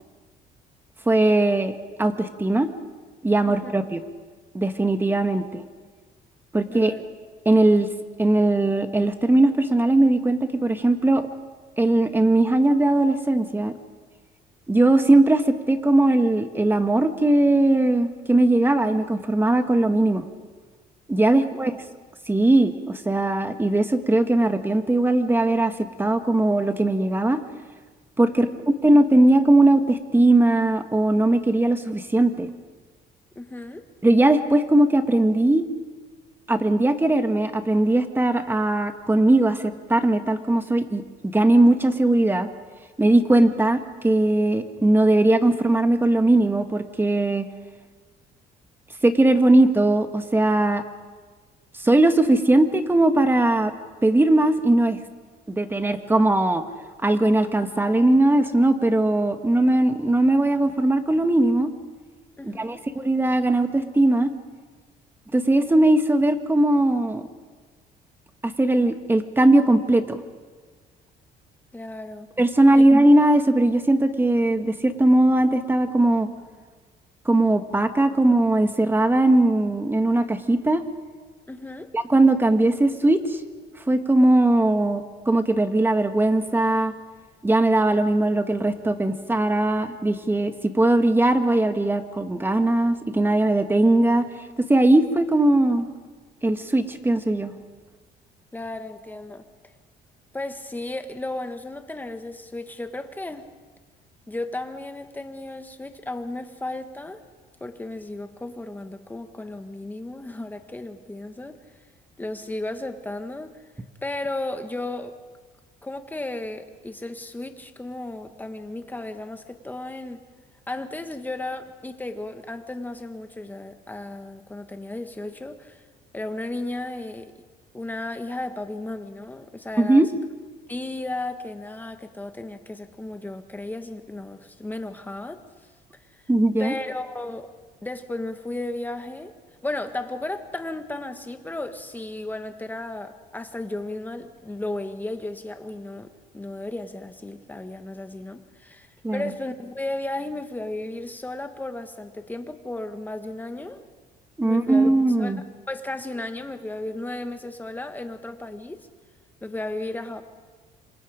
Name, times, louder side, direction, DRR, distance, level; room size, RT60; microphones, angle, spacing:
voice 1, 1.1-1.7 2.0-2.7 3.2-4.0 4.5-5.6 6.5-7.0 7.4-7.9 8.2-11.2 11.8-13.7 14.7-20.2 21.1-21.7 22.3-25.7 26.0-27.4 28.2-28.5 28.8-32.5 34.0-35.6 36.5-42.5 43.0-47.5 49.0-50.8 51.8-53.7 54.0-55.0 55.5-56.6 57.0-61.7 62.4-64.3 65.3-67.3 68.4-70.2 72.4-76.3 77.2-80.8 81.9-83.4 83.9-86.9 87.4-94.3 94.6-95.9 96.4-97.5 129.8-130.1 136.3-136.7 149.0-149.2 154.4-155.4, right 2 dB, 10° right, 8 dB, 1.6 m, -19 dB
voice 2, 3.5-3.8 6.7-7.0 21.3-21.6 28.3-28.6 33.4-33.8 62.4-62.8 71.7-72.3 72.7-72.8 81.5-81.9 98.5-99.4 100.3-103.5 104.3-107.2 107.6-111.6 112.2-113.6 114.0-115.2 115.8-120.2 120.7-125.8 126.1-127.3 127.7-130.1 130.7-135.4 136.6-137.5 137.8-139.3 139.6-153.9 154.4-154.9 155.2-155.3 155.7-158.8 159.4-160.2, left 2 dB, 10° left, 7 dB, 1.7 m, -34 dB
27.0 x 24.5 x 5.1 m, 1.4 s
cardioid pair, 110°, 17 cm